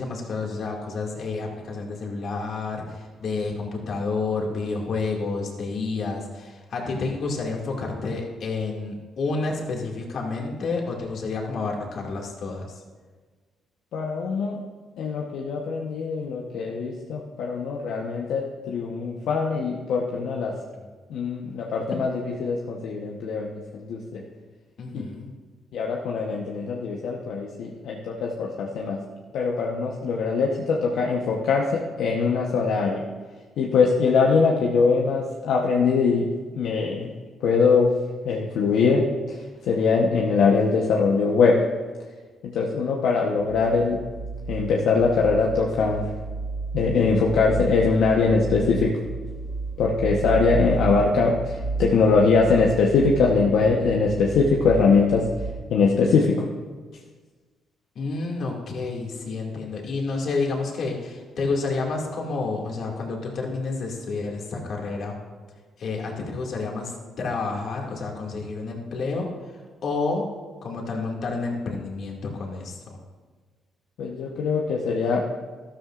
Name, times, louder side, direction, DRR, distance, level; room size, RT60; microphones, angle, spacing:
voice 1, 0.0-12.8 20.8-20.9 24.8-25.3 58.0-65.2 65.8-70.2 70.6-73.0, left 3 dB, 60° left, 0 dB, 2.2 m, -29 dB
voice 2, 13.9-14.6 15.0-20.5 21.1-22.1 22.4-24.2 24.9-25.1 25.7-29.0 29.3-33.0 33.6-36.3 36.5-37.1 37.4-37.9 38.2-39.4 39.7-41.6 42.4-44.0 44.5-46.1 46.7-48.9 49.8-51.4 51.8-55.2 55.7-56.3 74.0-75.2, left 4 dB, 80° left, -2 dB, 1.0 m, -22 dB
sound 1, 43.4-55.6, right 3 dB, 15° right, 3.5 m, -32 dB
13.0 x 13.0 x 2.5 m, 1.4 s
cardioid pair, 90°, 0 cm